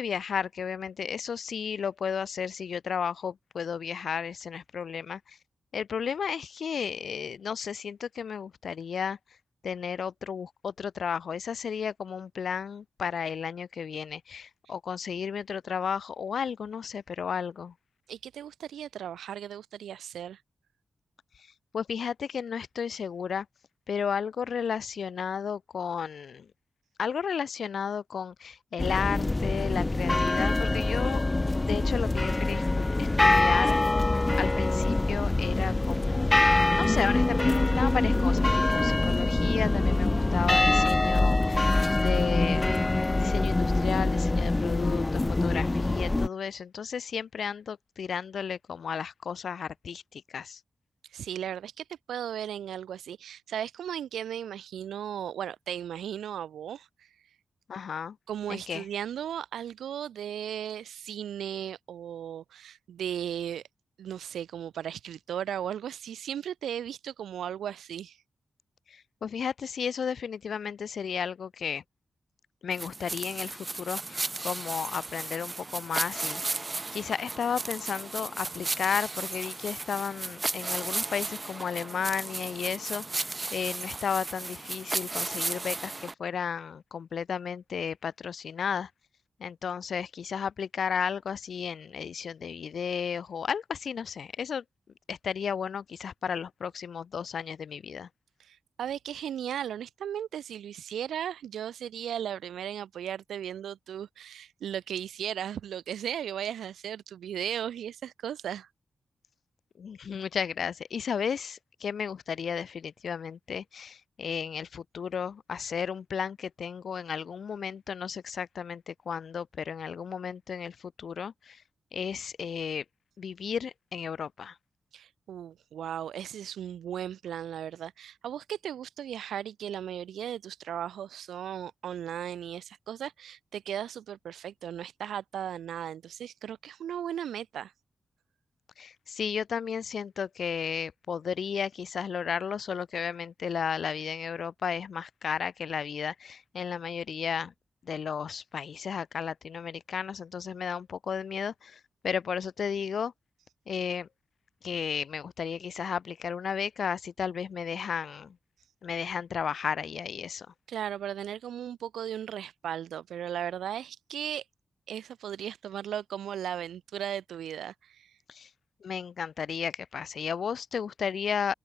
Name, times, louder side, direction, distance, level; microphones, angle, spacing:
voice 1, 0.0-5.4 5.7-9.2 9.6-17.7 21.4-21.5 21.7-23.5 23.9-26.5 27.0-31.2 31.6-33.8 34.4-36.4 36.7-42.6 43.1-50.6 57.7-58.2 58.5-58.9 68.9-71.8 72.6-88.9 89.4-94.6 95.1-98.1 109.8-121.6 121.9-122.8 123.2-124.6 138.8-147.5 147.8-153.1 153.7-154.1 154.6-158.4 158.8-160.5 168.3-168.5 168.8-171.5, left 7 dB, 70° left, 1.7 m, -33 dB
voice 2, 18.1-20.4 51.1-57.1 58.3-63.6 64.0-68.2 98.5-108.7 124.9-137.7 160.7-164.4 164.9-168.1, right 9 dB, 85° right, 0.8 m, -36 dB
sound 1, 28.8-46.3, left 2 dB, 30° left, 0.7 m, -24 dB
sound 2, 72.7-86.1, right 3 dB, 35° right, 0.5 m, -35 dB
cardioid pair, 50°, 0 cm